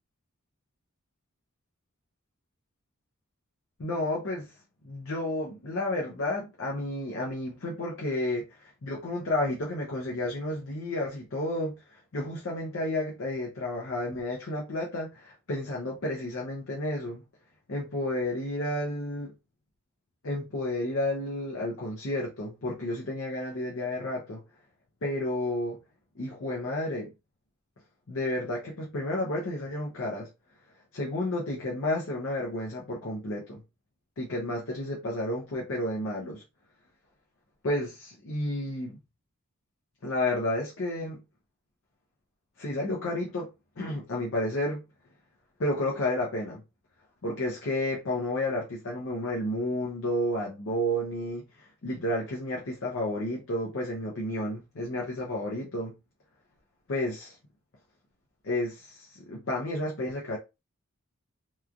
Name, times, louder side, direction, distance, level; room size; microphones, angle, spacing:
voice 1, 3.8-4.6 4.8-17.2 17.7-19.3 20.2-24.4 25.0-25.8 26.2-27.1 28.1-30.3 30.9-33.6 34.2-36.4 37.6-39.0 40.0-41.2 42.6-43.5 43.8-44.8 45.6-46.6 47.2-55.9 56.9-57.4 58.4-60.4, left 1 dB, 60° left, 0.6 m, -31 dB
3.0 x 2.3 x 2.4 m
head